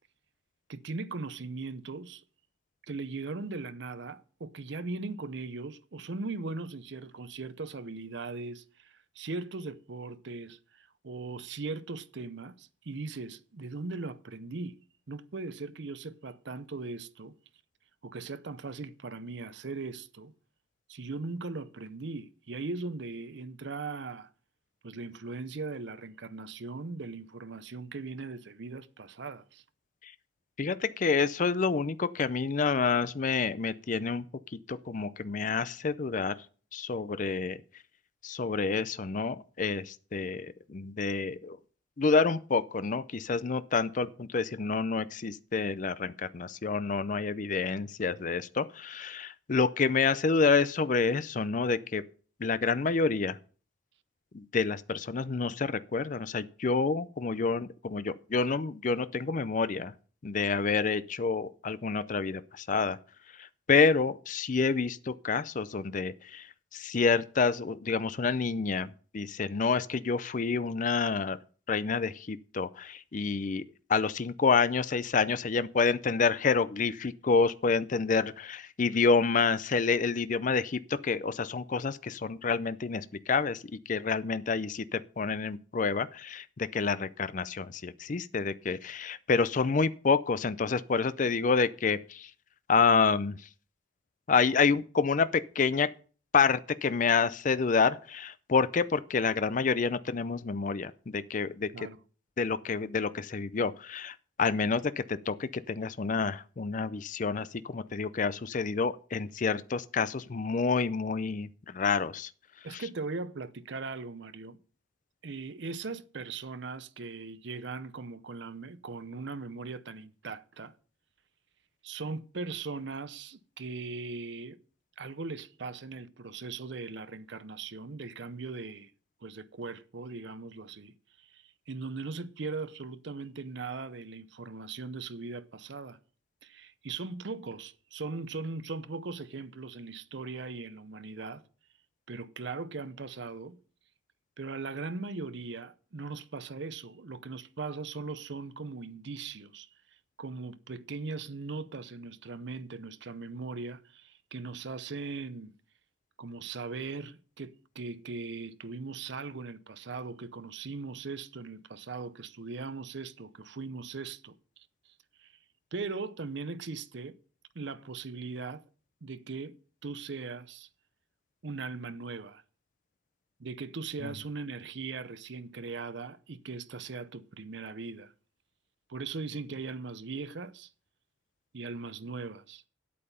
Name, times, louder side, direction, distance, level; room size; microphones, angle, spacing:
voice 1, 0.7-2.2 2.9-14.8 15.1-17.3 18.0-20.3 20.9-24.3 24.8-29.6 101.7-102.0 112.6-114.6 115.2-120.7 121.8-124.6 125.0-128.9 129.2-136.0 136.4-141.4 142.1-143.6 144.4-149.7 150.2-155.5 156.2-164.4 165.2-165.3 165.7-167.2 167.5-168.6 169.0-169.6 169.8-170.7 171.4-172.4 173.4-178.1 178.9-180.7 181.5-182.6, right 4 dB, 60° right, 0.6 m, -39 dB
voice 2, 30.6-36.4 36.7-37.6 38.2-41.6 42.0-52.0 52.4-53.4 54.3-59.9 60.2-63.0 63.3-71.4 71.7-73.6 73.9-92.3 92.7-93.4 94.3-95.9 96.3-101.7 102.4-112.3 112.7-112.8 174.0-174.1, left 5 dB, 40° left, 0.4 m, -28 dB
9.0 x 8.5 x 5.5 m
head